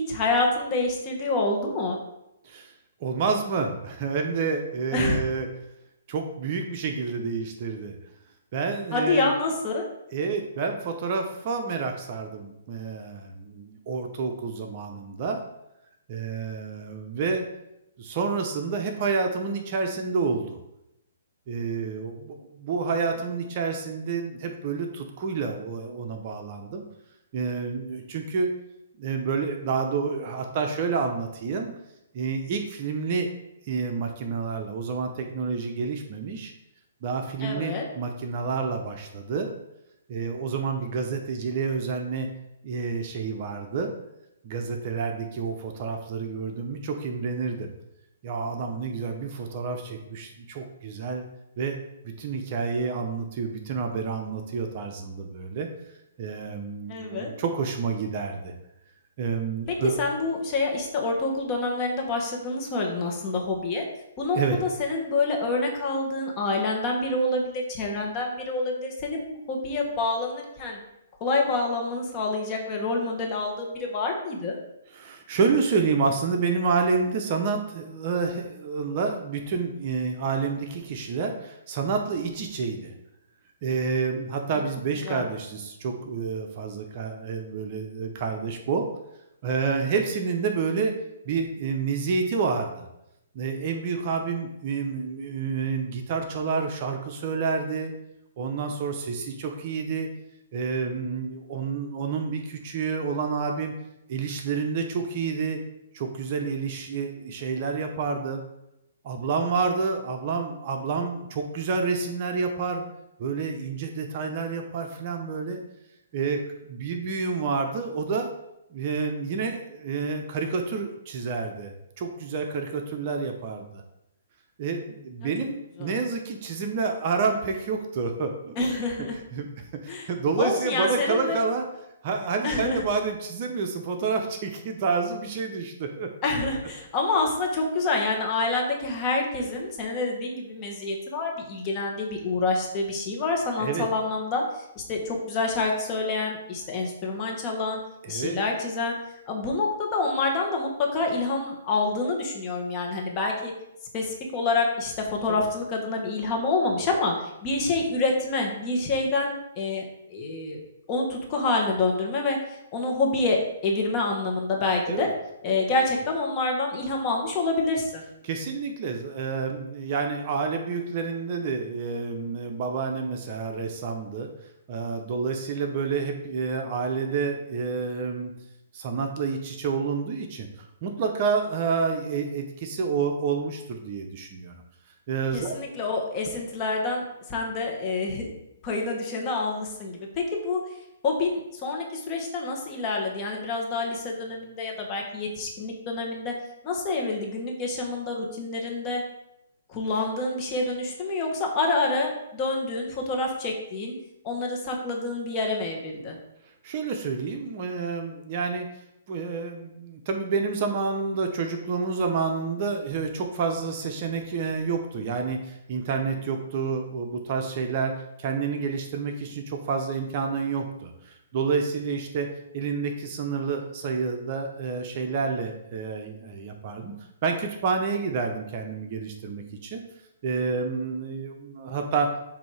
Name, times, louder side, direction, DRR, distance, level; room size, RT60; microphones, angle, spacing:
voice 1, 0.0-2.0 4.9-5.2 8.9-9.8 37.4-37.9 56.9-57.3 60.0-63.8 64.2-70.8 71.2-74.6 84.5-84.6 85.0-85.3 125.2-125.3 125.8-126.0 128.6-129.2 129.9-130.1 130.4-131.4 132.4-132.8 136.2-147.8 148.1-149.0 149.3-153.5 153.9-160.6 160.9-165.1 165.4-168.0 185.3-188.3 188.6-190.6 191.0-196.3 196.6-199.0 199.7-204.0 204.2-206.2, left 3 dB, 30° left, 0 dB, 1.1 m, -27 dB
voice 2, 3.0-5.5 6.1-8.0 8.5-9.3 10.1-15.4 16.1-17.5 18.0-20.6 21.5-26.8 27.3-28.5 29.0-31.7 32.1-33.3 33.7-36.5 37.0-39.5 40.1-42.3 42.6-43.9 44.4-47.7 48.2-51.3 51.6-51.8 52.0-55.7 56.2-58.5 59.2-59.9 64.3-64.6 74.9-82.9 83.6-88.9 89.4-91.0 91.2-92.9 93.3-97.9 98.4-100.1 100.5-103.7 104.1-105.6 105.9-108.4 109.0-112.8 113.2-115.6 116.1-118.3 118.7-123.8 124.6-128.5 129.3-129.5 129.8-131.6 132.0-136.1 143.6-143.9 148.0-148.4 155.3-155.4 164.9-165.1 168.2-174.3 174.7-178.3 178.7-180.5 180.8-184.5 185.1-185.5 206.6-208.7 209.1-217.9 218.2-222.3 222.5-226.9 227.2-229.8 230.2-232.1, right 5 dB, 40° right, 4 dB, 0.7 m, -29 dB
7.1 x 2.8 x 4.8 m, 0.85 s
hypercardioid pair, 155°, 0 cm